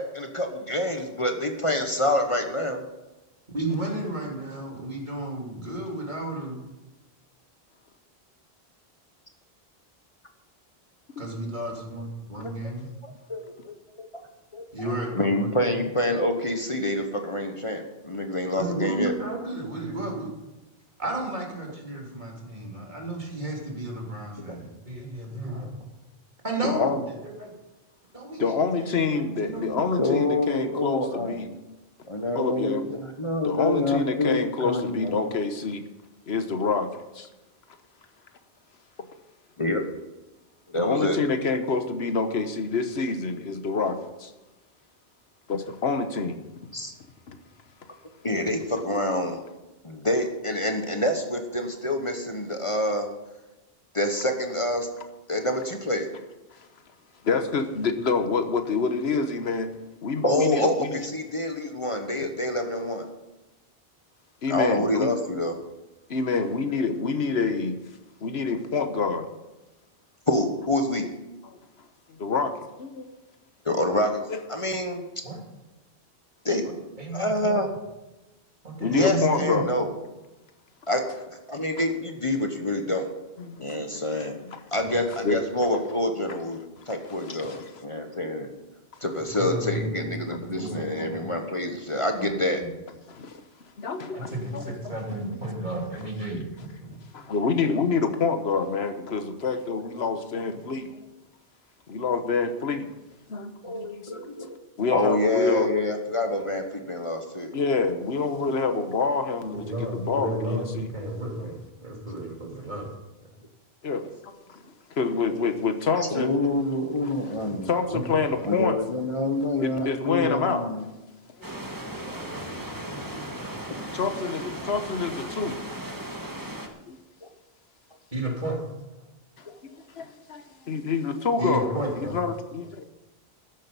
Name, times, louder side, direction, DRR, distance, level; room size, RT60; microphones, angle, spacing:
voice 1, 0.0-2.8 12.6-12.7 13.0-14.2 14.5-14.6 15.2-19.1 24.5-24.6 30.0-31.5 32.1-35.2 39.6-39.9 40.7-41.2 46.7-46.9 48.2-49.4 49.8-53.1 53.9-54.9 55.3-56.1 60.2-63.1 64.5-65.6 70.3-71.1 73.6-74.2 74.5-75.2 76.4-76.7 77.1-77.7 78.8-79.9 80.9-83.1 83.6-84.4 84.7-88.5 89.0-92.6 103.6-104.6 104.9-107.5 116.1-117.7 118.4-120.8 123.7-123.8 127.2-127.3 129.5-129.6, left 1 dB, 30° left, 5 dB, 1.2 m, -27 dB
voice 2, 3.5-6.6 11.2-12.9 14.7-15.9 18.6-20.3 21.0-25.7 26.4-27.5 28.1-29.8 75.2-75.4 77.0-77.6 78.6-79.6 84.8-84.9 89.4-91.3 92.2-92.7 94.1-97.0 109.5-112.9 117.4-117.6 117.9-118.5 122.0-123.6 128.1-128.6 131.4-132.2, right 2 dB, 50° right, -1 dB, 3.3 m, -33 dB
voice 3, 26.6-27.0 28.4-31.5 32.3-32.8 33.4-35.8 36.3-37.3 40.7-44.3 45.5-46.4 47.3-47.4 57.2-61.0 64.4-65.1 66.1-67.8 68.2-69.3 71.5-71.6 72.1-73.0 74.3-74.4 78.8-79.7 83.4-84.0 84.4-84.6 85.2-85.4 87.3-87.7 90.3-90.4 93.1-93.4 93.8-94.7 95.2-95.4 97.1-101.1 101.9-102.9 103.3-104.1 104.8-105.7 107.5-109.7 109.9-110.9 113.8-116.3 117.7-118.8 119.6-120.7 122.1-122.3 123.9-125.6 126.9-127.0 129.4-132.9, left 4 dB, 90° left, 9 dB, 1.4 m, -27 dB
sound 1, 121.4-126.7, right 1 dB, 20° right, 1.6 m, -36 dB
13.5 x 10.5 x 5.5 m, 1.0 s
omnidirectional pair, 1.0 m